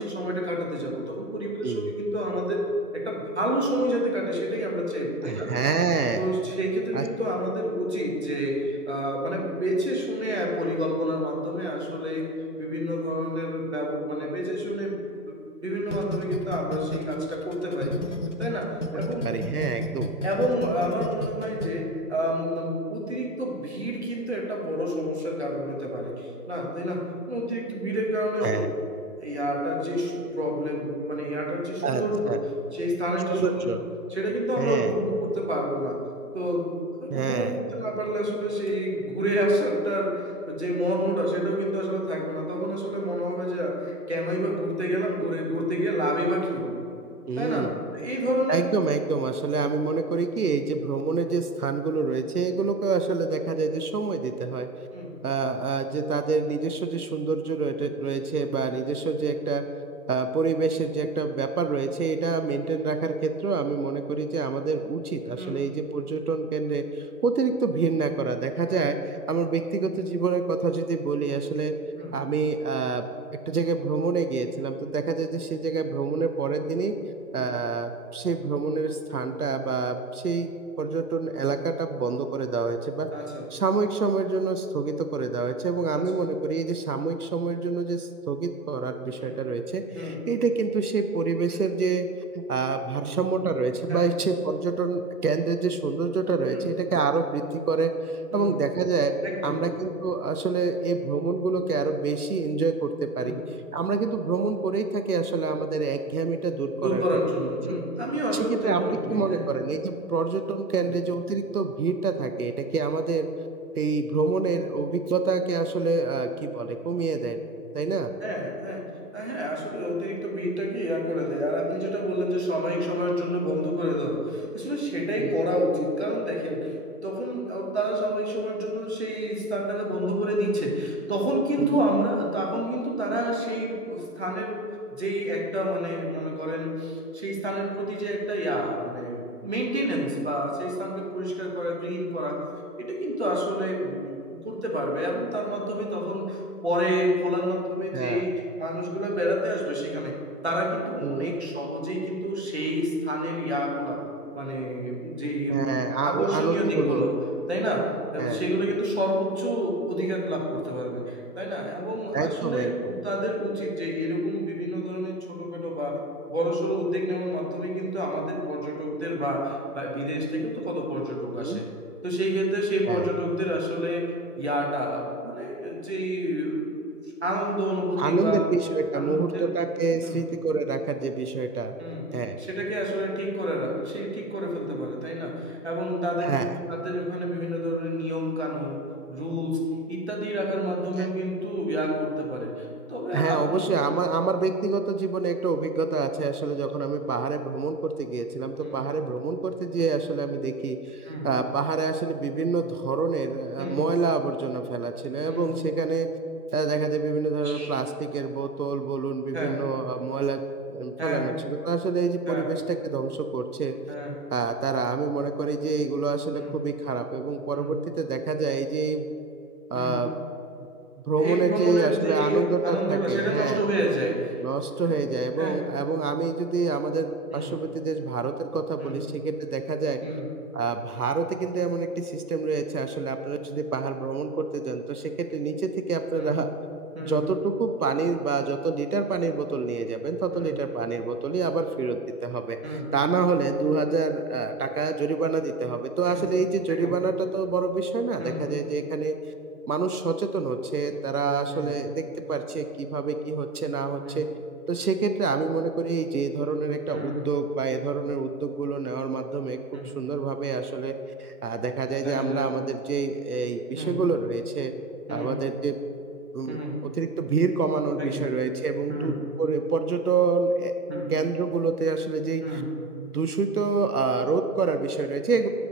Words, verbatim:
সময়টা কাটাতে যাবো, তখন পরিবারের হুম। সঙ্গে কিন্তু আমাদের একটা ভালো সময় যাতে কাটে সেটাই আমরা চাইব, তাই না? হ্যাঁ, তো সেই ক্ষেত্রে আস কিন্তু আমাদের উচিত যে আ মানে বেছে শুনে আ পরিকল্পনার মাধ্যমে আসলে বিভিন্ন ধরনের ব্যব মানে বেছে শুনে বিভিন্ন মাধ্যমে কিন্তু আমরা সেই কাজটা করতে পারি। তাই না? করতে এবং পারি। হ্যাঁ, একদম। এবং আমার মনে হয় যে আম অতিরিক্ত ভিড় কিন্তু একটা বড় সমস্যার কারণ হতে পারে। না, তাই না? অতিরিক্ত ভিড়ের কারণে হ্যাঁ, ইয়াটার যে স প্রবলেম মানে ইয়াটার যে সৌন্দর্য, আচ্ছা। সেই স্থানের যে সৌন্দর্য, সৌন্দর্য সেটা কিন্তু আমরা হ্যাঁ, উপভোগ করতে পারব না। তো উপভোগ হ্যাঁ, করতে না পারলে আসলে সেই ঘুরে আসাটার যে মর্মটা সেটাও কিন্তু আসলে থাকবে না। তখন আসলে মনে হবে যে কেনই বা ঘুরতে গেলাম, ঘুরে ঘুরতে গিয়ে লাভই বা কি হলো? তাই না? হুম। এই ধরনের একদম, একদম। আসলে আমি মনে করি কি এই যে ভ্রমণের যে স্থানগুলো রয়েছে এগুলোকেও আসলে দেখা যায় যে সময় দিতে হয়। হুম, আ আ যে তাদের নিজস্ব যে সৌন্দর্য রয়েটে রয়েছে বা নিজস্ব যে একটা আ পরিবেশের যে একটা ব্যাপার রয়েছে এটা মেইনটেইন রাখার ক্ষেত্রেও আমি মনে করি যে আমাদের উচিত হুম, আসলে এই যে পর্যটন কেন্দ্রে অতিরিক্ত ভিড় না করা। দেখা যায় আমার ব্যক্তিগত জীবনের কথা যদি বলি আসলে হুম, আমি আ একটা জায়গায় ভ্রমণে গিয়েছিলাম। তো দেখা যায় যে সেই জায়গায় ভ্রমণের পরের দিনই আ সেই ভ্রমণের স্থানটা বা সেই পর্যটন এলাকাটা বন্ধ করে দেওয়া হয়েছে বা আচ্ছা, সাময়িক সময়ের জন্য স্থগিত করে দেওয়া হয়েছে এবং আমি আচ্ছা, মনে করি এই যে সাময়িক সময়ের জন্য যে স্থগিত করার বিষয়টা রয়েছে, হুম, এইটা কিন্তু সেই পরিবেশের যে আ ভারসাম্যটা রয়েছে বা হ্যাঁ, সেই পর্যটন কেন্দ্রের যে সৌন্দর্যটা হুম, রয়েছে এটাকে আরো বৃদ্ধি করে এবং হুম, দেখা যায় একদম, আমরা কিন্তু আসলে এই ভ্রমণগুলোকে আরো বেশি এনজয় করতে পারি। হুম। আমরা কিন্তু ভ্রমণ করেই থাকি আসলে আমাদের একঘেয়েমিটা দূর দূর করার করার জন্য। ক্ষেত্রে। হুম, আমিও আসলে সেক্ষেত্রে তাই আপনি মনে কি করি। মনে হ্যাঁ। করেন এই যে পর্যটন কেন্দ্রে যে অতিরিক্ত ভিড়টা থাকে এটা কি আমাদের এই ভ্রমণের অভিজ্ঞতাকে আসলে আ কি বলে কমিয়ে দেয়, তাই না? হ্যাঁ, হ্যাঁ। আ হ্যাঁ, আসলে অতিরিক্ত ভিড়টাকে ইয়া করে দেয়। আর আপনি যেটা বললেন যে সাময়িক সময়ের জন্য বন্ধ করে দেওয়া। আসলে সেটাই হুম, করা উচিত। কারণ দেখেন, তখন আ তারা সাময়িক সময়ের জন্য সেই স্থানটাকে বন্ধ করে দিচ্ছে। তখন কিন্তু হুম, আমরা তখন কিন্তু তারা সেই স্থানের যেই একটা মানে মনে করেন সেই স্থানের প্রতি যে একটা ইয়া মানে মেইনটেন্যান্স বা সেই স্থানকে পরিষ্কার করা, ক্লিন করা এটা কিন্তু আসলে উম করতে পারবে এবং তার মাধ্যমে তখন পরে খোলার মাধ্যমে হ্যাঁ, যেই মানুষগুলা বেড়াতে আসবে সেখানে, তারা কিন্তু হুম, অনেক সহজেই কিন্তু সেই স্থানের ইয়াগুলা মানে যেই হ্যাঁ, আ আকর্ষণীয় আনন্দগুলো, দিকগুলো, তাই না? এবং হ্যাঁ, সেগুলো কিন্তু সর্বোচ্চ অধিকার লাভ করতে পারবে, তাই না? এবং একদম, আসলে একদম। তাদের উচিত যে এরকম বিভিন্ন ধরনের ছোটখাটো বা বড়সড় উদ্যোগ নেওয়ার মাধ্যমে কিন্তু আমাদের পর্যটকদের বা, বা বিদেশ থেকেও তো কত পর্যটক হুম, আসে। তো সেই ক্ষেত্রে সেই হ্যাঁ, পর্যটকদের আসলে ইয়াটা মানে যেই আনন্দ অনুভূতি বা আনন্দের বিষয়টা আনন্দের মুহূর্তটাকে হুম, স্মৃতি করে রাখার যে বিষয়টা, হুম, হ্যাঁ, সেটাকে আসলে ঠিক করে রা সে ঠিক করে ফেলতে পারে, তাই না? এবং তাদের হ্যাঁ, কিন্তু তাদের ওখানে বিভিন্ন ধরনের নিয়ম-কানুন, রুলস ইত্যাদি রাখার মাধ্যমেও কিন্তু ইয়া করতে পারে। তবে হ্যাঁ, আমি অবশ্যই। আমার আমার ব্যক্তিগত জীবনে একটা অভিজ্ঞতা আছে আসলে যখন আমি পাহাড়ে ভ্রমণ করতে গিয়েছিলাম। তো হুম, পাহাড়ে ভ্রমণ করতে যেয়ে আসলে আমি দেখি হুম, আ পাহাড়ে আসলে বিভিন্ন ধরনের আ হুম, ময়লা আবর্জনা ফেলা ছিল এবং হুম, সেখানে আ দেখা যায় বিভিন্ন ধরনের প্লাস্টিকের বোতল বলুন, হ্যাঁ, বিভিন্ন আ ময়লা উম হ্যাঁ, ফেলানো ছিল। তো আসলে এই যে হ্যাঁ, পরিবেশটাকে ধ্বংস করছে হ্যাঁ, আ তারা আমি মনে করি যে এগুলো আসলে হুম, খুবই খারাপ এবং হুম, পরবর্তীতে দেখা যায় এই যে আ হুম। এই ভ্রমণের যে ভ্রমণের আসলে যেই আনন্দটা আনন্দটা থাকে সেটা নষ্ট হ্যাঁ, হয়ে যায়। নষ্ট হয়ে যায় এবং, হ্যাঁ, এবং আমি যদি আমাদের হুম, পার্শ্ববর্তী দেশ ভারতের কথা হুম, বলি সেক্ষেত্রে দেখা যায় হুম, আ ভারতে কিন্তু এমন একটি সিস্টেম রয়েছে আসলে আপনারা যদি পাহাড় ভ্রমণ করতে যান তো সেক্ষেত্রে নিচে থেকে আপনারা হুম, হুম, যতটুকু পানির বা যত লিটার পানির বোতল নিয়ে যাবেন তত হুম, লিটার পানির বোতলই আবার ফেরত দিতে হবে। হুম, তা না হলে দুই হাজার আ টাকা জরিমানা দিতে হবে। তো হুম, আসলে এই যে একদম। জরিমানাটা তো বড় বিষয় না। হুম, দেখা যায় যে এখানে মানুষ সচেতন হচ্ছে। তারা হুম, আসলে দেখতে পারছে কিভাবে কি হচ্ছে না হচ্ছে। হুম, তো সেক্ষেত্রে আমি মনে করি যে এ ধরনের একটা হুম, উদ্যোগ বা এ ধরনের উদ্যোগগুলো নেওয়ার মাধ্যমে খুব হুম, সুন্দরভাবে আসলে আ দেখা যায় যে দেখা আমরা যায় আমাদের যেই এই হুম, বিষয়গুলো রয়েছে, হুম, আমাদের যে উম হুম, অতিরিক্ত ভিড় কমানোর একদম। বিষয় রয়েছে এবং টু হুম, করে পর্যটন এ হুম, কেন্দ্রগুলোতে আসলে যেই হুম। দূষিত আ রোধ করার বিষয় রয়েছে এগুলো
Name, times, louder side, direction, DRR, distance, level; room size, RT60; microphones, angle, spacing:
voice 1, 0.0-2.6 2.9-5.5 6.1-12.3 12.6-15.3 15.6-19.3 20.2-21.8 22.1-27.0 27.3-28.6 29.2-32.4 32.7-33.7 34.1-36.0 36.3-36.7 37.0-46.8 47.4-47.7 47.9-48.7 54.9-55.1 65.4-65.6 68.7-68.8 72.0-72.2 77.3-77.5 83.1-83.4 85.9-86.0 89.2-89.3 89.9-90.2 93.0-93.2 93.9-94.1 96.5-96.7 98.3-98.5 99.2-99.6 103.2-103.4 106.7-109.4 110.7-110.9 118.2-118.8 119.1-126.7 127.0-134.6 134.9-142.4 142.8-148.3 148.6-150.1 150.4-154.0 154.3-157.1 157.5-157.8 158.1-165.9 166.3-171.6 172.0-174.1 174.4-176.7 177.2-178.4 178.9-179.5 180.0-180.2 181.8-182.0 182.4-188.8 189.1-189.6 189.9-193.7 198.6-198.8 201.1-201.3 203.6-203.8 205.3-205.5 207.4-207.7 209.3-209.6 211.0-211.3 212.3-212.5 213.9-214.1 216.4-216.5 217.5-217.8 219.7-220.0 221.2-224.3 224.8-225.0 225.4-225.6 227.3-227.6 228.8-229.0 230.0-230.3 236.1-236.3 236.9-237.2 240.3-240.5 242.6-242.9 246.1-246.2 246.7-246.9 248.2-248.5 251.5-251.7 254.1-254.2 256.9-257.3 259.7-259.9 262.0-262.5 263.7-264.0 265.1-265.4 266.5-266.8 268.0-268.3 268.9-269.2 270.9-271.1 272.4-272.7, equal, 45° right, -1 dB, 1.2 m, -29 dB
voice 2, 5.2-6.3 6.9-7.1 18.9-20.1 28.4-28.7 31.8-32.0 32.3-32.4 33.3-33.8 34.6-34.9 37.1-37.6 47.3-47.7 48.5-54.7 55.2-59.7 60.1-71.7 72.1-73.0 73.5-77.0 77.3-80.5 80.8-83.1 83.5-92.1 92.5-99.1 99.4-103.4 103.7-107.0 108.3-108.8 109.1-113.3 113.8-117.4 117.7-118.1 125.2-125.4 131.6-131.8 147.9-148.3 151.0-151.3 155.5-157.0 158.2-158.4 162.1-162.7 171.4-171.6 172.9-173.1 177.9-181.7 182.1-182.4 186.2-186.5 191.0-191.1 193.1-206.1 206.5-210.4 210.7-213.8 214.3-219.1 219.7-220.1 221.1-223.6 224.4-230.0 230.5-236.5 237.0-249.2 249.7-254.3 254.7-264.7 265.1-265.8 266.3-270.7 271.1-272.4 273.0-275.5, right 4 dB, 70° right, 8 dB, 0.5 m, -27 dB
sound 1, 15.9-18.5 18.8-21.7, left 1 dB, 50° left, 0.6 m, -30 dB
7.8 x 3.4 x 6.3 m, 2.6 s
figure-of-eight pair, 170°, 48 cm